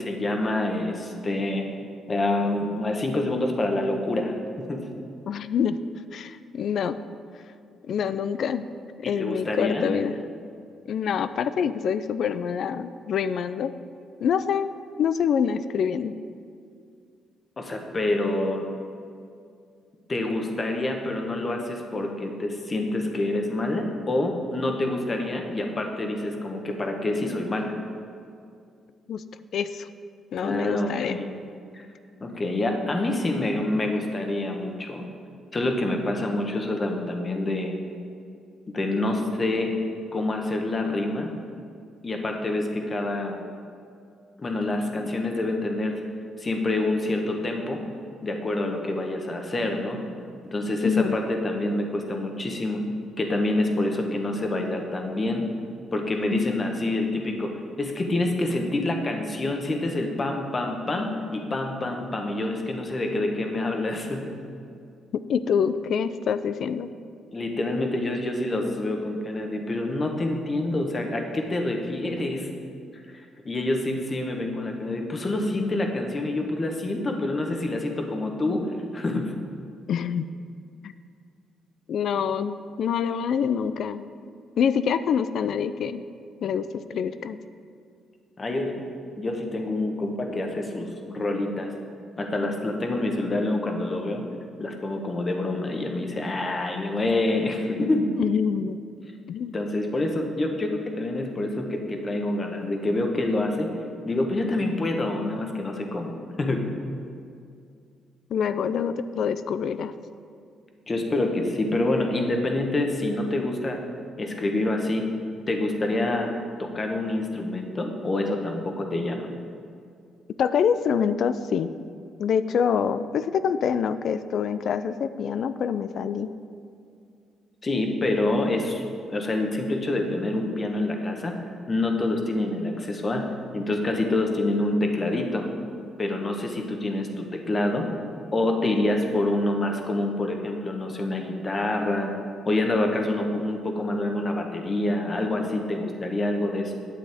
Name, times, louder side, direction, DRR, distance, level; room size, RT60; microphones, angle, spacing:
voice 1, 0.0-1.6 2.1-4.9 9.0-9.9 17.6-18.7 20.1-27.7 30.4-31.3 31.7-31.9 32.2-35.0 35.5-37.7 38.7-39.7 40.1-41.3 42.0-43.4 44.4-45.9 46.4-47.8 48.2-50.0 50.5-52.8 53.2-55.4 55.9-57.5 57.8-64.4 67.3-72.5 72.9-73.0 73.4-78.7 78.9-79.3 88.4-88.8 89.2-91.7 92.2-94.2 94.6-98.1 99.5-103.7 104.0-106.1 106.4-106.7 110.9-113.8 114.2-115.1 115.5-116.3 116.6-119.3 127.6-128.8 129.1-131.3 131.7-133.3 133.5-135.5 136.0-137.9 138.3-142.1 142.5-146.7, left 2 dB, 30° left, 3 dB, 1.0 m, -27 dB
voice 2, 5.3-5.8 6.1-7.0 7.9-8.7 9.0-10.2 10.9-13.7 14.2-14.7 15.0-16.1 29.1-29.2 29.5-29.9 30.3-31.2 50.8-51.2 56.3-56.4 65.1-66.9 79.9-80.3 80.8-80.9 81.9-84.1 84.6-86.0 86.4-87.4 98.2-98.8 99.3-99.6 108.3-109.9 120.4-121.7 122.2-126.3, left 7 dB, 65° left, 13 dB, 0.3 m, -26 dB
9.2 x 7.6 x 3.5 m, 2.3 s
cardioid pair, 90°, 0 cm